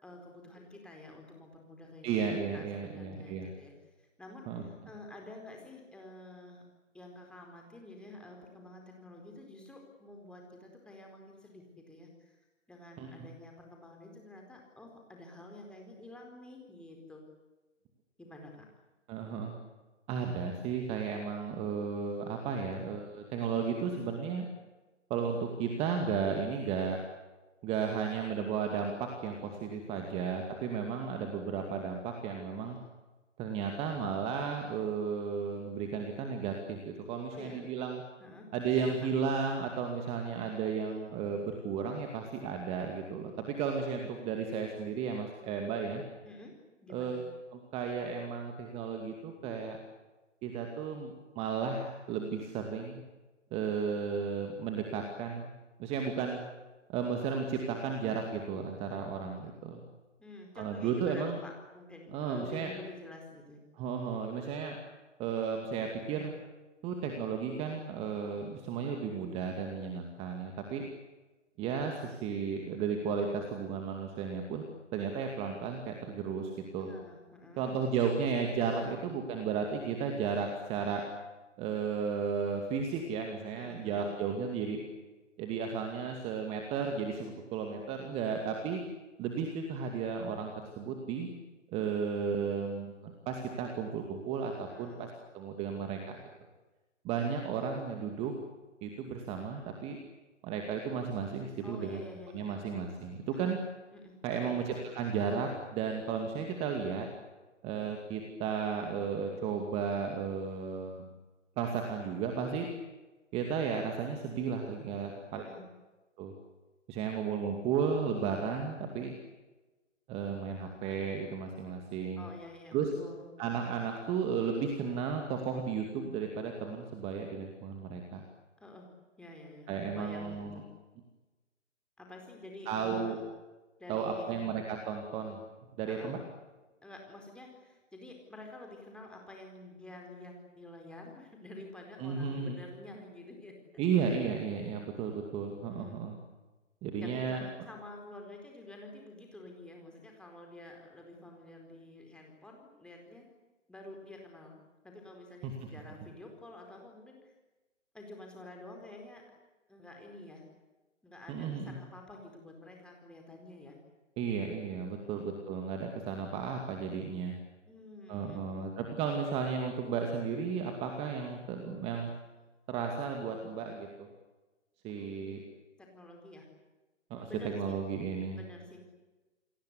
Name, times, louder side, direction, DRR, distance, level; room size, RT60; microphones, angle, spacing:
voice 1, 0.0-3.7 4.0-6.6 6.9-12.4 12.7-17.2 18.2-18.7 21.4-21.6 30.1-30.2 37.3-37.6 38.2-39.1 46.2-46.5 46.8-47.2 60.2-63.6 76.8-77.8 78.7-78.9 83.5-84.1 94.7-95.1 101.6-102.6 103.3-103.4 103.9-104.1 104.4-104.8 115.1-115.6 122.2-123.3 128.6-128.9 129.2-130.6 132.0-133.3 133.8-134.3 135.9-136.2 136.8-143.8 145.7-146.1 147.0-153.2 153.7-154.6 154.8-157.2 157.9-159.2 159.7-160.4 161.0-163.7 165.0-165.4 167.7-168.7 175.0-175.4 175.9-176.5 177.3-177.8 178.3-178.8, left 2 dB, 5° left, 1 dB, 4.4 m, -49 dB
voice 2, 2.0-3.5 4.5-4.6 13.0-13.1 19.1-19.5 20.1-24.5 25.1-27.0 27.6-32.8 33.4-38.0 38.5-46.0 46.9-47.2 47.7-49.8 50.4-53.0 53.5-55.5 55.8-56.4 56.9-59.8 60.6-61.4 62.1-62.7 63.8-64.8 65.2-66.3 66.8-70.9 71.6-76.9 77.6-81.0 81.6-84.8 85.4-88.8 89.2-91.3 91.7-96.2 97.0-98.3 98.8-100.0 100.4-102.0 102.3-103.6 104.2-107.1 107.6-111.1 111.6-112.7 113.3-115.4 116.2-116.3 116.9-119.1 120.1-122.3 122.7-122.9 123.4-128.2 129.7-130.6 132.7-133.2 133.9-135.4 135.8-136.2 142.0-142.6 143.8-146.2 146.8-147.4 155.4-155.5 161.3-161.8 164.2-167.4 168.1-172.1 172.7-174.1 174.8-175.4 177.1-178.4, right 6 dB, 15° right, 4 dB, 2.4 m, -34 dB
29.0 x 22.5 x 8.3 m, 1.1 s
figure-of-eight pair, 140°, 37 cm